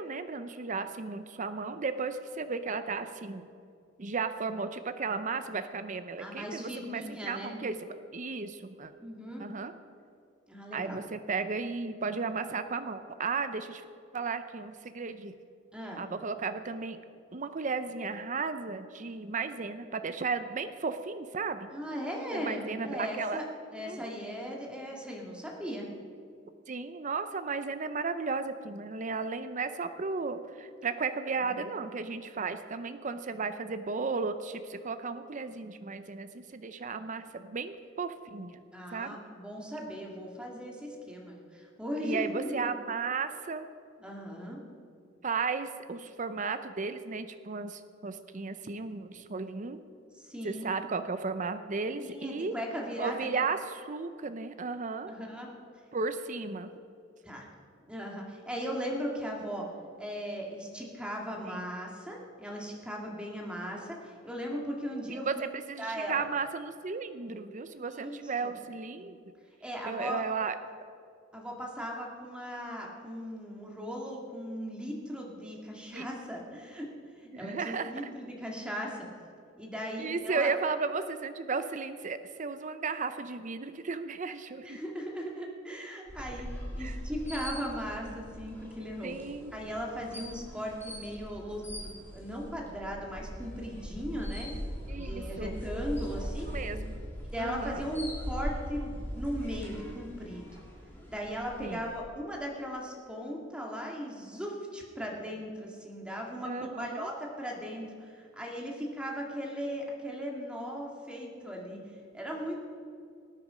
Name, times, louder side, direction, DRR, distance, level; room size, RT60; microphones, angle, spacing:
voice 1, 0.0-3.5 4.0-7.8 8.1-8.9 9.4-9.7 10.7-13.8 14.1-15.3 16.0-17.0 17.3-21.7 22.3-23.4 23.8-24.1 26.7-38.6 38.9-39.2 42.0-43.7 45.2-49.8 50.4-52.5 53.0-55.1 55.9-56.7 61.4-61.7 65.1-69.2 69.9-70.6 75.9-76.0 77.3-77.9 80.0-84.8 86.8-87.0 89.0-89.5 94.9-95.6 96.5-97.0 97.4-97.8 101.6-101.8 106.4-107.1, right 4 dB, 40° right, 10 dB, 0.6 m, -34 dB
voice 2, 6.2-7.6 9.0-9.4 10.5-11.0 15.7-16.1 21.7-23.4 23.7-25.9 31.4-31.6 38.7-42.8 44.0-44.6 50.1-50.7 52.0-53.4 55.1-55.5 57.2-57.5 57.9-59.7 60.0-65.4 65.8-66.3 67.9-68.5 69.6-70.2 71.3-76.9 77.1-79.1 79.6-80.5 84.6-89.1 89.5-94.5 94.9-96.5 97.3-100.5 101.1-112.6, equal, 5° right, -1 dB, 2.0 m, -38 dB
sound 1, 86.1-102.0, equal, 10° left, 3.3 m, -40 dB
18.5 x 9.5 x 5.1 m, 2.3 s
head